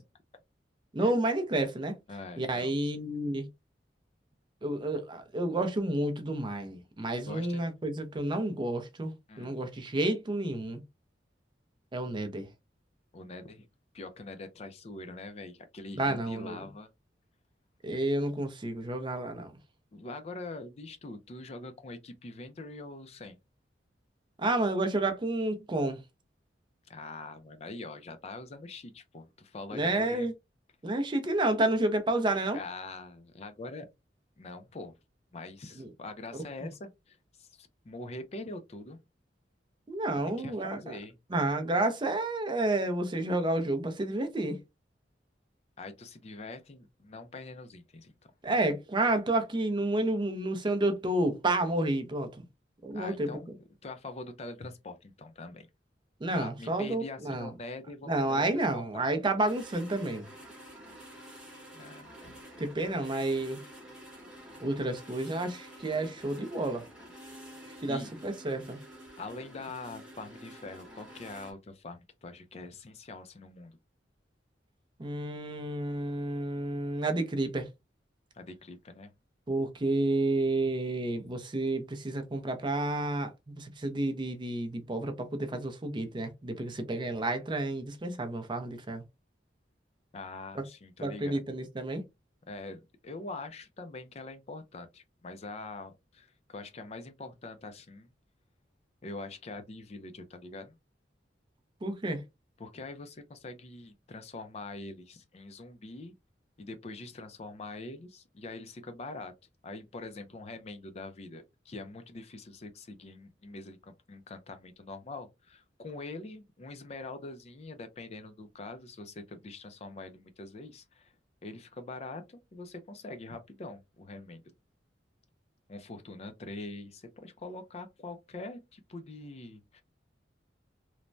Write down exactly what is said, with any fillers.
No Minecraft, né? Ah, E legal. aí eu, eu, eu gosto muito do Mine, mas Gosta? uma coisa que eu não gosto, Hum, não gosto de jeito nenhum, é o Nether. o Nether. Pior que o Nether é traiçoeiro, né, velho? Aquele Dá rio de não, eu, lava. eu não consigo jogar lá não. Agora, diz tu, tu joga com equipe Venture ou sem? Ah, mano, eu gosto de jogar com com, Ah, mano, aí, ó, já tá usando cheat, pô. Tu falou aí agora. né? Não é cheat não, tá no jogo que é pra usar, né não? Ah, agora. Não, pô. Mas a graça é essa. Morrer, perdeu tudo. Tem que Não, a, refazer. a graça é, é você jogar o jogo pra se divertir. Aí tu se diverte não perdendo os itens, então. É, ah, tô aqui, não, não, não sei onde eu tô, pá, morri, pronto. Eu Ah, voltei pra... então tu é a favor do teletransporte, então, também. Ah, Não, me só perdi do... assim no Não, Nether e vou me não, aí não, teletransportar. aí tá bagunçando também. Ah, entendi. T P não, mas outras coisas acho que é show de bola. Que dá E super certo. além da farm de ferro, qual que é a outra farm que tu acha que é essencial assim no mundo? Hum, nada de Creeper. A de Creeper, né? Porque você precisa comprar pra. Você precisa de, de, de, de pólvora pra poder fazer os foguetes, né? Depois que você pega a Elytra, é indispensável uma farm de ferro. Ah, Tu sim, tô tu ligado. acredita nisso também? É, eu acho também que ela é importante, mas a que eu acho que é a mais importante assim, eu acho que é a de Villager, tá ligado? Por quê? Porque aí você consegue transformar eles em zumbi e depois destransformar eles e aí eles fica barato. Aí, por exemplo, um remendo da vida, que é muito difícil você conseguir em, em mesa de encam- encantamento normal, com ele, uma esmeraldazinha, dependendo do caso, se você destransformar ele muitas vezes, ele fica barato e você consegue rapidão o remendo. Um Fortuna três, você pode colocar qualquer tipo de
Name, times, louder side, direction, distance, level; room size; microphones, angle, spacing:
voice 1, 0.9-1.9 2.4-3.5 4.6-10.8 11.9-12.5 16.0-16.6 17.8-19.5 24.4-26.0 29.7-30.3 30.8-32.6 35.8-35.9 39.9-41.0 41.3-44.6 48.4-52.4 52.8-53.3 56.2-57.5 58.1-60.3 62.6-63.6 64.6-66.8 67.8-68.8 75.0-77.7 79.5-89.0 90.6-90.7 91.0-92.0 101.8-102.2, right 2 dB, 25° right, 0.5 m, -30 dB
voice 2, 2.1-2.7 3.1-3.3 7.3-7.6 9.3-9.6 13.1-13.7 13.9-16.9 19.9-23.4 26.9-30.3 32.5-33.9 34.4-34.9 35.3-39.0 40.1-41.2 45.8-48.1 52.9-53.5 53.8-55.7 56.3-58.4 58.7-59.1 61.7-62.1 67.9-68.1 69.2-73.8 78.3-79.1 90.1-91.4 92.5-98.1 99.0-100.8 102.6-106.1 106.6-109.3 109.6-121.1 121.4-124.4 125.7-129.8, left 2 dB, 35° left, 0.4 m, -44 dB
sound 1, 59.4-71.5, equal, 5° right, 1.0 m, -49 dB
3.1 x 2.1 x 2.5 m
head